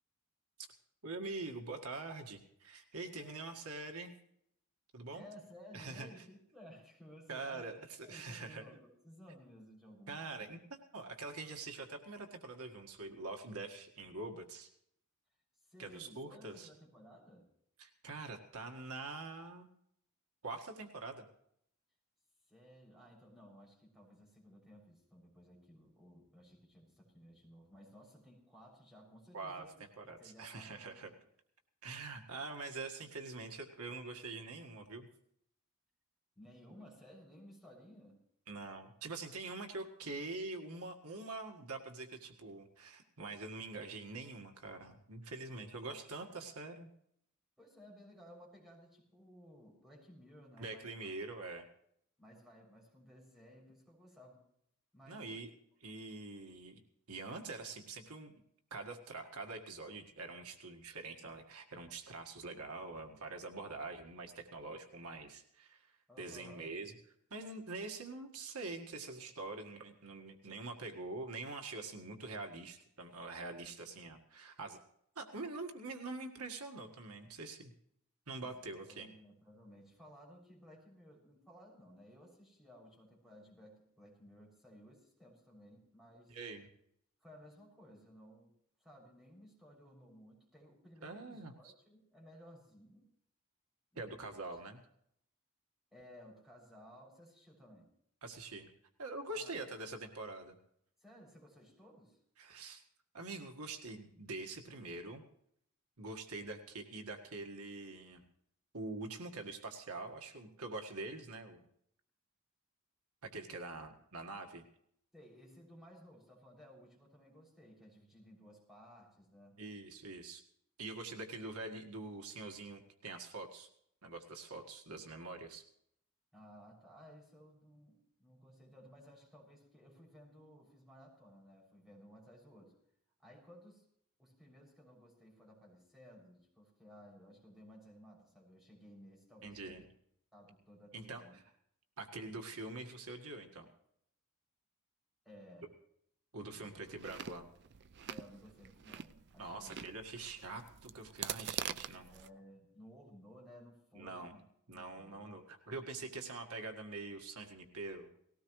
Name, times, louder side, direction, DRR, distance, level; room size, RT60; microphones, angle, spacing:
voice 1, 1.0-4.1 4.9-5.2 5.7-6.2 7.3-8.6 10.1-10.6 10.9-14.7 15.8-16.7 17.8-19.7 20.4-21.3 29.3-29.7 30.0-31.1 31.8-35.1 38.5-46.9 50.6-51.6 55.1-55.5 55.8-56.8 57.1-58.4 58.7-65.9 66.2-67.0 67.3-74.8 75.2-77.7 78.3-79.1 86.3-86.7 91.0-91.7 94.0-94.8 98.2-98.7 99.0-100.6 102.4-102.8 103.1-105.2 106.0-108.2 108.7-111.7 113.2-114.6 119.6-120.4 120.8-123.7 124.0-125.6 139.4-139.9 140.9-141.4 142.0-143.7 146.3-147.5 149.4-152.1 154.0-154.4 154.7-158.1, right 3 dB, 85° right, 4 dB, 1.8 m, -45 dB
voice 2, 3.2-3.5 5.1-10.5 15.6-17.5 22.5-29.7 30.0-31.2 36.3-38.2 45.6-46.2 47.6-51.3 52.2-54.4 54.9-55.3 66.1-66.7 78.4-86.4 87.2-88.5 88.8-93.1 93.9-94.4 95.9-97.9 99.3-99.6 101.0-102.2 115.1-119.6 121.1-121.2 126.3-132.8 133.2-133.8 134.2-139.8 140.3-141.4 142.3-142.4 145.2-145.7 146.4-146.7 148.1-149.8 151.7-154.4 154.7-155.3, equal, ahead, -3 dB, 6.7 m, -58 dB
Chewing mastication, 146.9-152.3, right 9 dB, 50° right, 0.5 m, -45 dB
19.0 x 17.5 x 3.2 m, 0.71 s
head